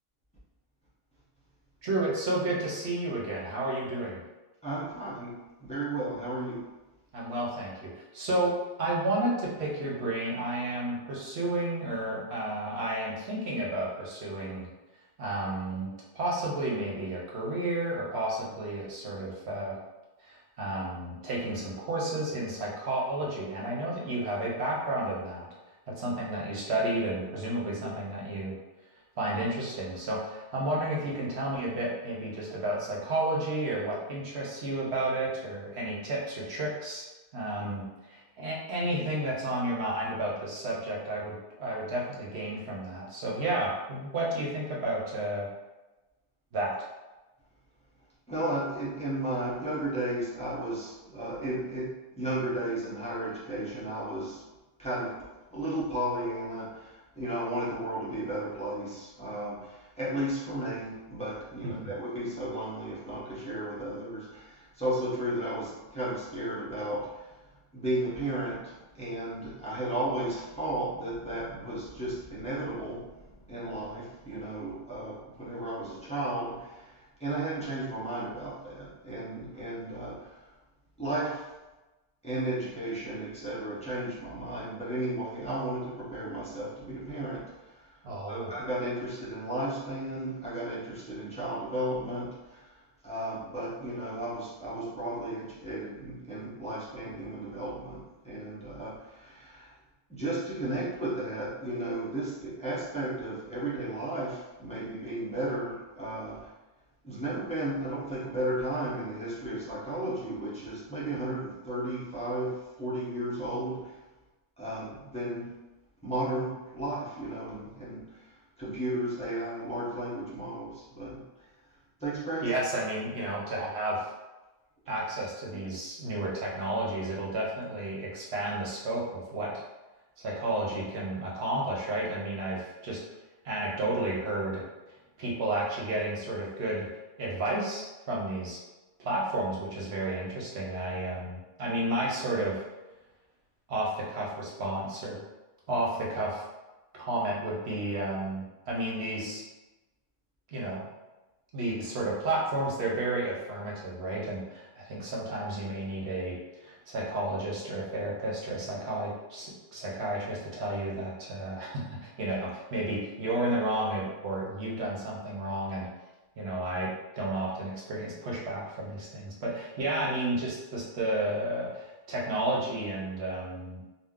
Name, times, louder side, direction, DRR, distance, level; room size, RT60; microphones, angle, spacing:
voice 1, 1.8-4.2 7.1-14.7 15.2-19.8 20.2-25.5 25.9-28.5 29.2-37.0 37.3-45.5 46.5-46.8 61.6-61.7 88.0-88.5 122.4-124.1 124.9-129.5 130.2-133.0 133.4-134.6 135.2-136.9 137.2-138.6 139.0-142.6 143.7-145.2 145.7-146.4 146.9-149.4 150.5-150.8 151.5-165.9 166.4-166.9 167.2-173.8, right 1 dB, 85° right, -4 dB, 1.1 m, -32 dB
voice 2, 4.6-6.6 48.3-51.9 52.2-54.4 54.8-67.4 67.7-80.5 81.0-81.5 82.2-99.8 100.1-106.5 107.0-114.0 114.6-115.5 116.0-121.5 122.0-122.5, right 1 dB, 10° left, -8 dB, 0.6 m, -34 dB
2.7 x 2.0 x 3.5 m, 1.1 s
omnidirectional pair, 1.1 m